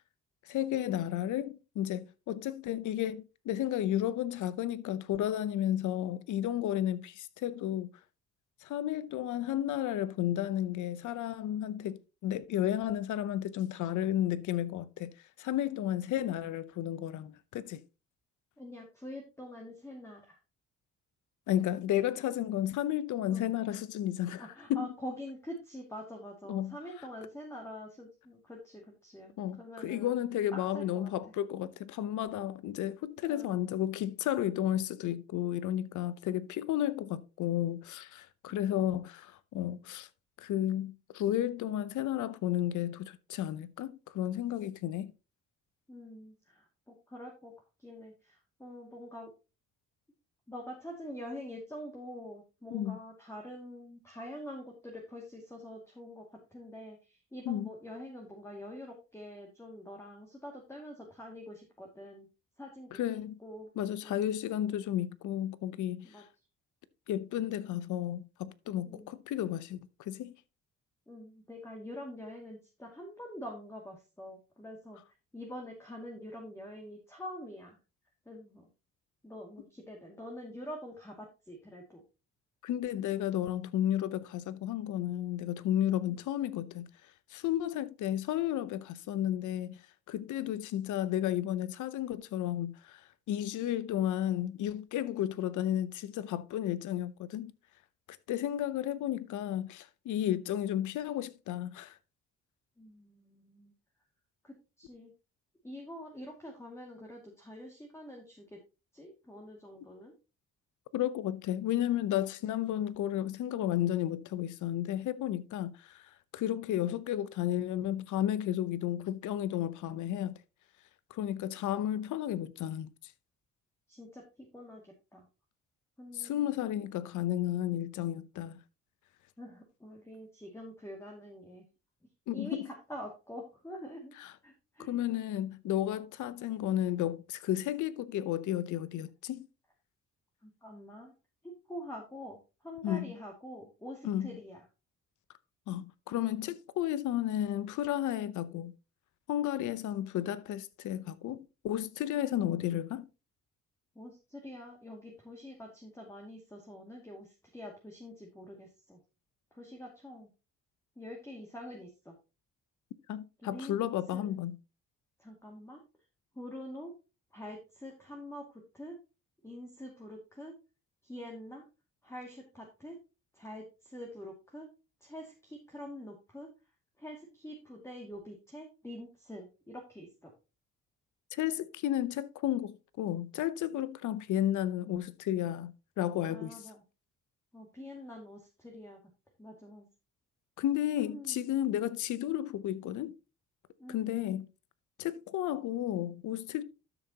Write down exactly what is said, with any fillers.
세 개의 나라를 인제 어쨌든 이게 내 생각에 유럽은 작으니까 돌아다니면서 이동 거리는 비슷해도 삼 일 동안 한 나라를 본다는 게 사람한테 네 여행하는 사람한테 좀 다른 느낌일 것 같아. 삼 일 동안 세 나라를 보는 거랑은. 그치? 아니야, 구 일 동안 세 나라. 아니 그러니까 내가 찾은 건 삼 일 동안 세 어. 나라 수준이잖아. 아, 아, 거긴 그치. 맞아, 맞아. 어. 삼 일 동안 세 나라 수, 그치, 그치. 어. 그 그러면은 이거는 되게 마음이 빡셀 너무 것 같아. 바쁠 것 같아. 밤마다 인제 호텔에서 안 자고 기차로 이동할 수도 있고 이러니까 되게 피곤할 것 같고 그래서 어 그 '구 일 동안 세 나라 보는 게 더 좋지 않을까?' 그런 생각이 드네. 음, 뭐 그럴 것 같긴 해. 어, 뭔가 너가 찾은 여행 일정도 음. 뭔가 다른 다양한 곳들을 볼 수 있어서 좋은 것 같은데 이번 음. 뭐 여행은 뭔가 여유롭게 좀 너랑 수다도 떨면서 다니고 싶거든. 사진도 그래. 찍고. 맞아. 자유 음, 시간도 좀 있고 거기 맞아. 예쁜 데 가서 밥도 먹고 음, 커피도 마시고 그지? 음, 내가 유럽 여행은 진짜 한 번도 안 가봤어. 그래서 이번에 가는 유럽 여행이 처음이야. 그래서 너무 기대돼. 너는 유럽은 가봤지, 그래도. 근데 내가 너랑 동유럽에 가자고 한 거는 내가 동유럽은 처음이거든. 스무 살 때 서유럽에 갔었는데 그때도 진짜 내가 이번에 찾은 것처럼 이 주일 동안 육 개국을 돌아다니는 진짜 바쁜 일정이었거든. 그때 생각을 해 보니까 '이 일정이 좀 피하고 싶다.' 음, 그치. 이거, 이렇게 가면은 그래도 자유 시간은 주겠지? 어느 정도는? 그럴 것 같아. 왜냐면 나 지난번 거를 생각을 완전히 못 하고 있었는데 해 보니까 그렇게 여섯 개국 다니려면 밤에 계속 이동 국경 이동을 밤에 해야 돼. 그러니까 잠을 편하게 못 자는 거지. 진짜 피곤하겠다. 스무 음, 살이니까 가능한 일정이었다. 우린 지금 불가능해. 이미 갔다 왔고. 그러면은 너가 찾은 거는 몇 그 세 개국이 어디, 어디, 어디였지? 잠깐만. 체코하고 응. 헝가리하고 응. 오스트리아. 아 그러면 체코에서는 프라하에 가고 헝가리에선 부다페스트에 가고 오스트리아에서는 어디를 가? 오스트리아, 여기 도시가 진짜 많이 있어서 어느 게 오스트리아 도시인지 모르겠어. 도시가 총 열 개 이상은 있어. 다, 다 불러봐봐 린츠, 한번. 잠깐만. 브루노, 발츠, 캄머구트, 인스부르크, 비엔나, 할슈타트, 잘츠부르크, 체스키 크롬노프, 페스키 부데 요비체, 린츠 이렇게 있어. 첼스키는 체코인 것 같고 짤츠부르크랑 비엔나는 오스트리아라고 알고 아, 있어. 뭐, 어, 비엔나는 오스트리아 같아. 맞아, 맞아. 근데 음, 지금 내가 지도를 보고 있거든? 음, 근데 체코하고 오스트,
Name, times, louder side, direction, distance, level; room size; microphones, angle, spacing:
voice 1, 0.5-7.9 8.6-15.1 15.4-17.8 21.5-24.9 26.5-26.8 29.4-40.1 40.4-45.1 52.7-53.0 57.5-57.7 62.9-63.4 63.8-66.1 67.1-69.8 70.1-70.4 82.6-86.9 87.3-89.8 90.1-93.0 93.3-97.5 98.3-101.9 110.9-116.1 116.3-120.4 121.1-122.9 126.1-128.6 132.3-132.7 134.2-134.3 134.8-139.5 142.8-143.1 144.0-144.3 145.7-148.7 149.3-153.1 163.1-164.6 181.3-186.6 190.6-193.1 193.9-194.5 195.0-196.6, left 12 dB, 80° left, 0.8 m, -33 dB
voice 2, 18.6-20.4 23.3-23.5 24.4-30.1 30.5-31.1 33.3-33.5 38.5-38.8 45.9-47.5 47.8-49.3 50.5-56.3 56.5-62.3 62.6-62.9 63.4-63.7 64.0-64.3 66.0-66.2 68.9-69.1 71.1-77.8 78.3-78.7 79.2-82.0 86.1-86.2 102.8-103.7 104.4-105.1 105.6-108.6 108.9-110.1 123.9-125.2 126.0-126.6 129.4-131.6 132.3-134.1 134.4-135.0 140.4-141.1 141.4-144.6 154.0-159.0 159.5-160.3 161.0-162.1 163.4-163.8 164.1-164.4 165.2-165.8 166.4-166.9 167.3-169.0 169.4-170.5 171.0-171.6 172.0-173.0 173.3-174.7 175.0-176.5 177.0-180.3 186.3-186.8 187.5-189.0 189.4-189.9 191.0-191.4 193.8-194.1, left 1 dB, 10° left, 2.3 m, -46 dB
12.0 x 6.9 x 2.9 m
cardioid pair, 90°, 30 cm